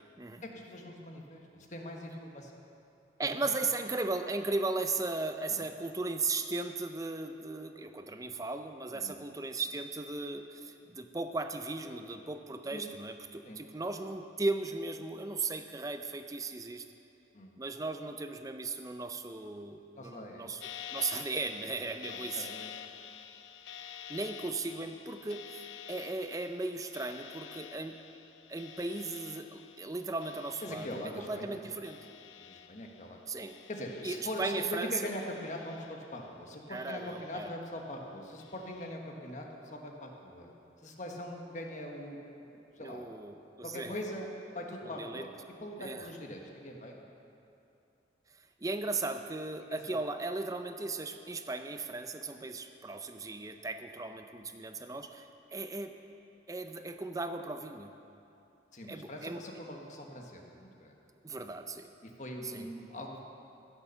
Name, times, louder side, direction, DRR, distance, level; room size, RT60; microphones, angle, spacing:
voice 1, 0.4-2.6 5.5-5.6 8.9-9.1 12.7-12.9 13.4-13.6 17.3-17.5 19.9-20.5 22.1-22.7 30.6-31.6 32.4-33.2 33.7-40.5 40.8-42.5 42.8-43.1 43.6-44.3 44.5-45.3 45.6-47.0 49.7-50.0 58.7-60.9 61.3-61.4 62.0-63.2, left 1 dB, 40° left, 1 dB, 1.3 m, -42 dB
voice 2, 3.2-16.8 17.6-20.6 20.9-22.5 24.1-28.0 28.5-31.0 31.3-32.0 33.3-33.6 34.0-35.1 36.7-37.5 42.8-43.9 44.8-45.3 45.8-46.1 48.3-55.9 56.5-57.9 58.9-59.4 61.2-61.9 62.4-62.7, right 3 dB, 20° right, 7 dB, 0.5 m, -37 dB
sound 1, 20.6-33.2 33.5-34.7 35.1-36.3 36.7-37.8 38.4-38.9, left 9 dB, 75° left, 0.6 m, -49 dB
15.5 x 6.9 x 6.8 m, 2.7 s
head